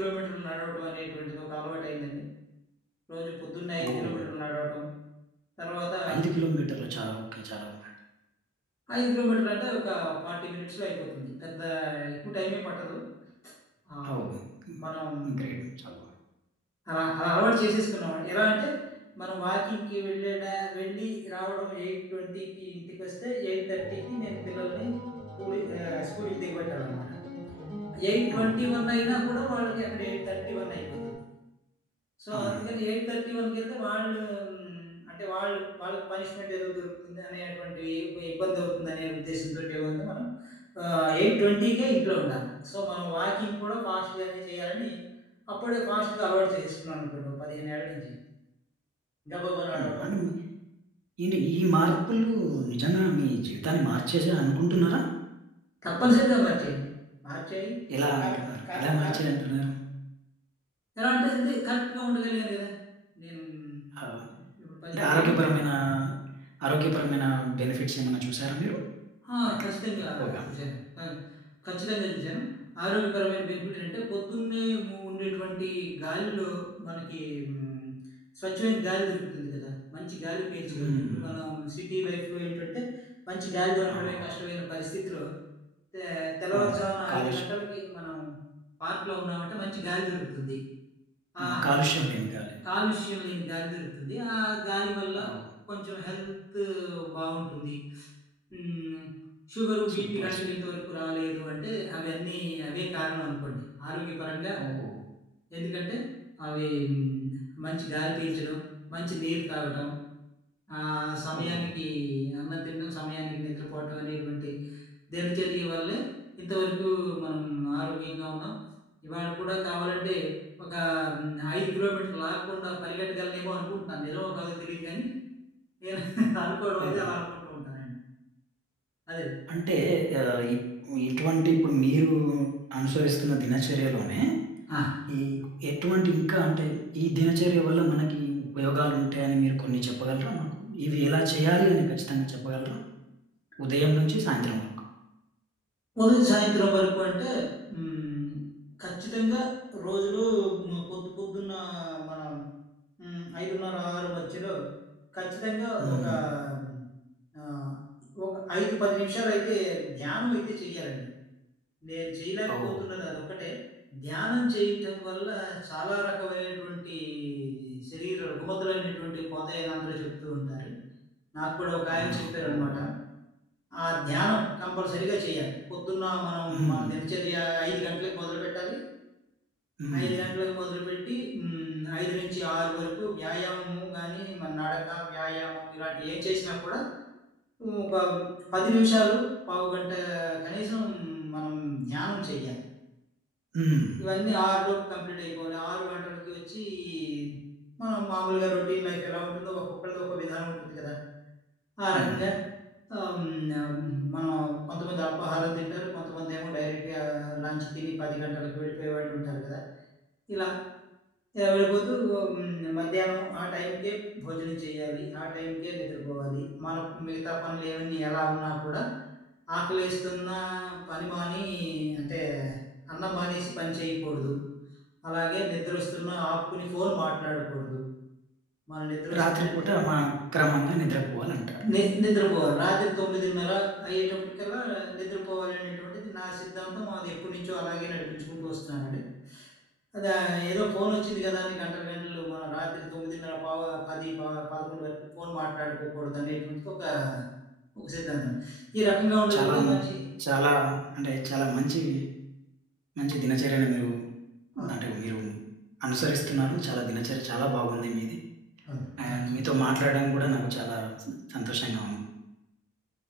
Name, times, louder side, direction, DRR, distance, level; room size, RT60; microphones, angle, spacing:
voice 1, 0.0-2.3 3.1-4.9 5.6-6.3 8.9-13.0 13.9-14.3 14.7-15.7 16.9-18.8 19.2-24.9 25.4-27.1 27.9-31.2 32.2-45.0 45.5-48.1 49.3-50.1 55.8-56.9 57.2-57.8 58.2-58.4 58.7-59.2 61.0-62.7 63.2-63.9 64.3-65.4 69.2-71.3 71.6-72.5 72.7-77.9 78.4-82.9 83.3-85.3 85.9-88.4 88.8-90.6 91.3-91.8 92.6-95.3 95.7-98.1 98.5-99.1 99.5-104.6 105.5-106.0 106.4-108.6 108.9-110.0 110.7-114.8 115.1-116.1 116.4-118.6 119.0-120.3 120.6-125.1 125.8-127.9 129.1-129.4 134.7-135.0 146.0-148.4 148.8-152.5 153.0-154.7 155.1-156.8 157.3-157.8 158.1-161.1 161.8-163.6 163.9-170.7 171.3-172.9 173.7-178.8 179.9-186.8 187.6-192.6 194.0-197.4 197.8-201.0 201.8-202.4 202.9-209.6 210.3-210.6 211.3-218.9 219.5-222.6 222.9-224.4 225.0-227.9 228.7-229.6 231.6-239.5 239.9-247.2 247.8-250.1 254.6-254.8 258.6-259.4, equal, 15° left, -6 dB, 0.7 m, -31 dB
voice 2, 3.8-4.2 6.1-7.9 14.0-14.4 14.7-14.8 15.2-16.1 28.3-28.5 32.3-32.6 49.7-50.3 51.2-55.1 56.1-56.2 57.9-59.8 64.0-64.2 64.9-66.2 66.6-68.8 69.4-69.6 70.2-70.4 80.7-81.4 83.9-84.1 86.5-86.7 87.1-87.4 91.4-92.6 95.1-95.4 100.0-100.4 104.6-105.0 111.3-111.7 126.8-127.0 129.5-134.4 135.1-142.8 143.6-144.7 155.8-156.2 162.5-162.7 171.9-172.7 176.5-176.9 179.8-180.3 193.5-194.1 201.9-202.2 229.1-231.6 249.3-249.8 250.2-252.1 253.0-254.0 254.6-255.4 255.8-258.2 259.0-262.0, right 2 dB, 90° right, 1 dB, 0.4 m, -28 dB
sound 1, 23.8-31.2, equal, 25° right, 1.0 m, -40 dB
2.6 x 2.1 x 2.5 m, 0.89 s
head